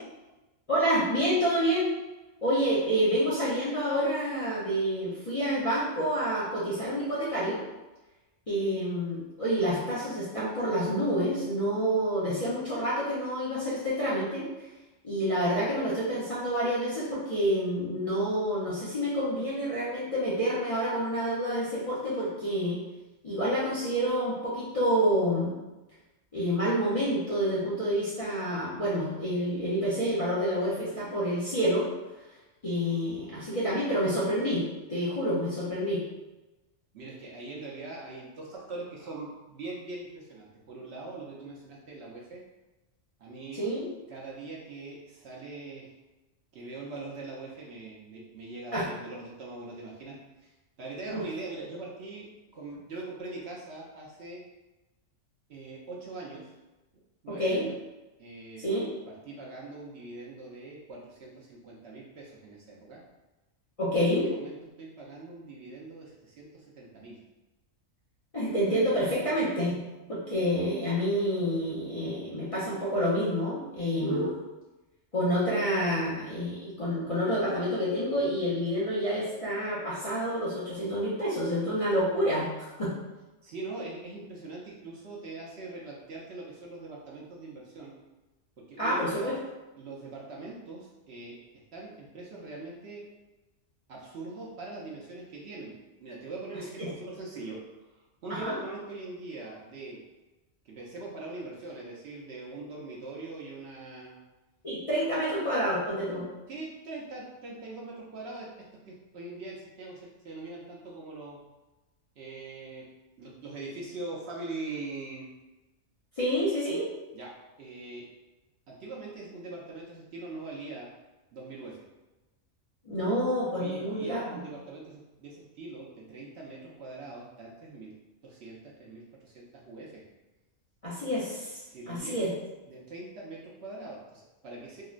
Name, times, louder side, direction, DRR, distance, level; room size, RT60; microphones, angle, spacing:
voice 1, 0.7-1.9 2.4-7.6 8.5-14.5 15.0-22.8 23.2-25.5 26.3-31.9 32.6-36.0 43.5-43.9 48.7-48.8 51.1-51.2 57.4-57.7 58.6-58.9 63.8-64.3 68.3-69.8 70.1-74.3 75.1-82.5 82.8-82.9 88.8-89.3 96.8-96.9 98.3-98.6 104.6-106.3 116.2-116.9 122.9-124.4 130.8-131.5 131.9-132.3, equal, 40° left, -10 dB, 0.5 m, -28 dB
voice 2, 36.9-42.4 43.2-43.6 44.1-45.9 46.5-50.2 50.4-50.5 50.8-54.4 55.5-56.5 57.2-57.8 58.2-58.6 59.1-63.0 63.9-67.2 83.4-87.9 88.7-89.3 89.8-91.3 91.7-93.0 93.9-95.7 96.0-100.0 100.6-104.2 106.5-108.5 108.9-111.4 112.2-112.9 113.2-115.3 117.1-117.3 117.6-118.1 118.7-120.9 121.3-121.8 123.5-127.9 128.2-130.0 131.7-132.2 132.7-134.8, right 3 dB, 65° right, -4 dB, 0.8 m, -42 dB
3.6 x 2.1 x 2.4 m, 1.1 s
omnidirectional pair, 1.3 m